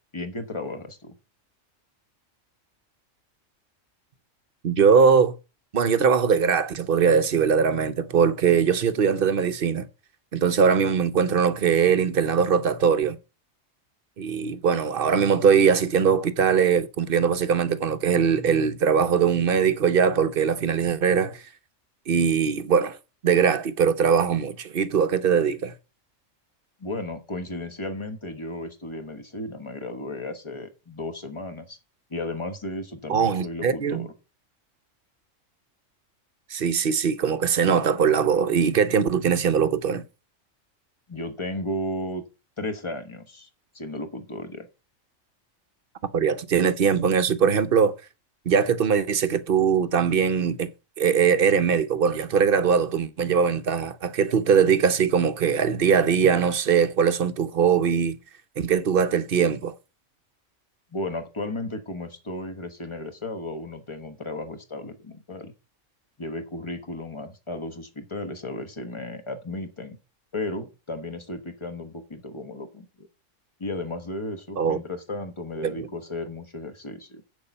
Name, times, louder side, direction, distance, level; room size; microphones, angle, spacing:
voice 1, 0.1-1.1 26.8-31.8 32.1-34.1 41.1-42.2 42.6-43.5 43.7-44.7 60.9-65.5 66.2-70.0 70.3-73.1 73.6-77.2, left 2 dB, 25° left, 1.2 m, -34 dB
voice 2, 4.6-5.3 5.7-9.9 10.3-13.2 14.2-21.4 22.1-23.0 23.2-25.7 33.1-34.1 36.5-40.0 46.1-48.0 48.5-50.7 51.0-58.2 58.6-59.7 74.6-74.8 75.6-75.9, right 6 dB, 50° right, 0.9 m, -21 dB
8.1 x 6.8 x 5.5 m
omnidirectional pair, 1.3 m